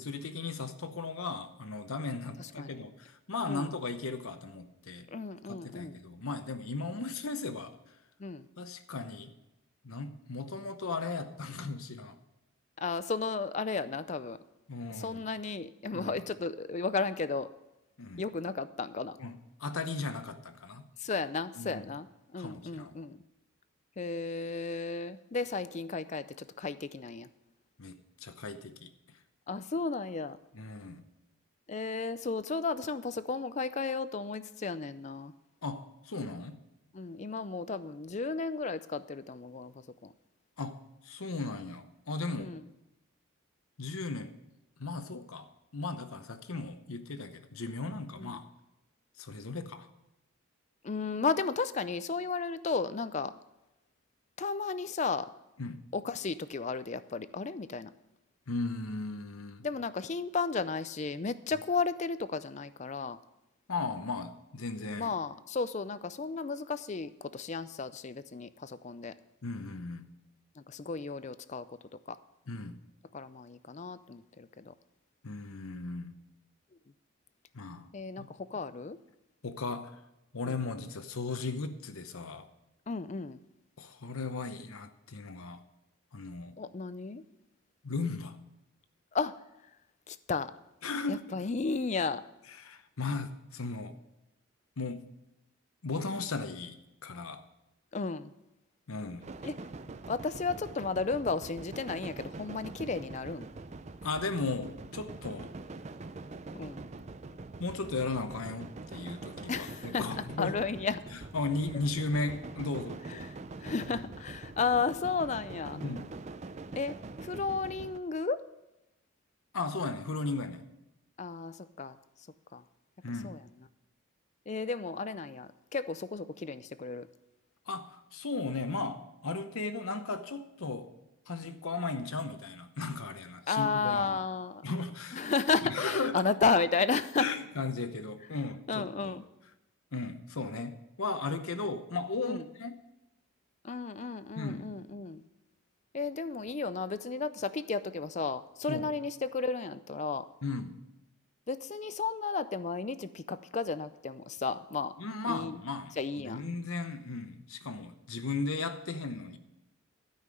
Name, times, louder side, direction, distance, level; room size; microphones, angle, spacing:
voice 1, 0.0-5.1 5.5-7.8 8.6-9.3 9.8-12.2 14.7-15.2 15.9-16.1 18.0-18.3 19.2-20.9 21.6-21.9 22.4-23.1 27.8-28.9 30.5-31.0 35.6-36.6 40.6-40.8 41.0-42.5 43.8-44.4 44.8-48.5 49.2-49.9 55.6-55.8 58.5-59.7 63.7-65.1 69.4-70.1 72.5-72.8 75.2-76.1 77.5-77.9 78.2-78.3 79.4-80.0 80.3-82.5 83.8-85.6 86.1-86.6 87.8-88.4 90.8-91.4 92.6-94.0 94.8-95.1 95.8-96.8 97.0-97.5 98.9-99.3 104.0-105.5 107.6-110.6 111.3-113.3 113.9-114.0 115.7-116.1 119.5-120.6 123.0-123.4 127.7-130.9 131.3-134.2 134.6-135.3 135.6-136.3 137.2-139.2 139.9-142.8 144.4-144.7 148.7-148.9 150.4-150.8 155.0-159.4, left 3 dB, 85° left, 0.8 m, -36 dB
voice 2, 2.4-2.8 3.5-3.7 5.1-6.0 8.2-8.5 12.8-14.4 14.9-17.5 18.2-19.2 21.0-22.1 22.3-23.2 24.0-27.3 29.5-30.4 31.7-35.3 36.9-39.7 40.0-40.1 42.4-42.6 48.2-48.4 50.8-53.3 54.4-55.2 55.9-57.9 59.6-63.2 65.0-69.1 70.7-71.8 72.1-72.2 73.1-74.7 77.9-79.0 80.4-80.5 82.9-83.4 86.6-87.2 89.1-89.3 90.1-90.5 91.1-92.2 97.9-98.3 99.4-99.6 100.1-103.5 106.5-106.8 109.5-110.1 110.4-111.0 113.1-115.8 116.8-116.9 117.2-118.4 121.2-122.0 122.5-122.6 123.2-123.4 124.5-127.1 133.5-134.6 135.1-137.3 138.7-139.2 142.2-142.4 143.6-145.2 145.9-150.2 151.5-154.9 155.3-155.6 156.0-156.4, left 4 dB, 35° left, 0.4 m, -33 dB
sound 1, 99.2-118.0, right 3 dB, 30° right, 0.4 m, -44 dB
12.5 x 5.7 x 7.6 m
head